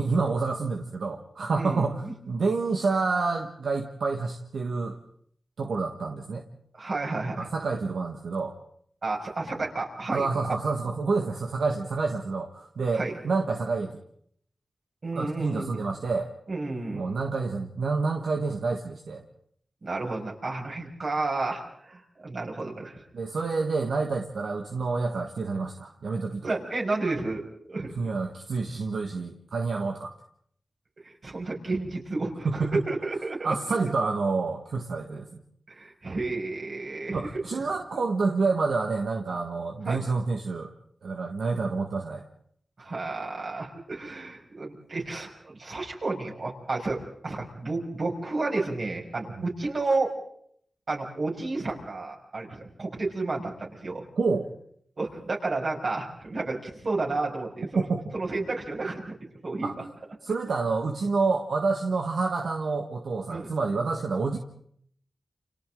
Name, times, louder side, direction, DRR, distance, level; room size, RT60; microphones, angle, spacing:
voice 1, 0.0-5.0 5.6-6.5 7.3-8.5 10.1-14.0 15.1-16.3 16.9-19.2 23.1-26.5 27.8-30.1 32.4-32.7 33.4-35.3 37.1-40.7 41.0-42.2 54.2-54.5 57.7-58.0 59.6-59.8 60.2-64.4, right 4 dB, 85° right, 2 dB, 1.6 m, -28 dB
voice 2, 1.5-2.1 6.7-7.5 9.0-10.3 12.9-13.1 15.0-15.8 16.5-17.1 19.8-23.0 26.4-27.9 31.0-33.5 35.7-37.4 39.8-40.0 42.8-47.0 47.2-50.1 50.9-54.0 55.0-57.8 58.1-59.2 59.4-59.7 63.3-63.5, right 3 dB, 60° right, -1 dB, 6.4 m, -31 dB
29.5 x 28.5 x 3.9 m, 0.65 s
cardioid pair, 65°, 0 cm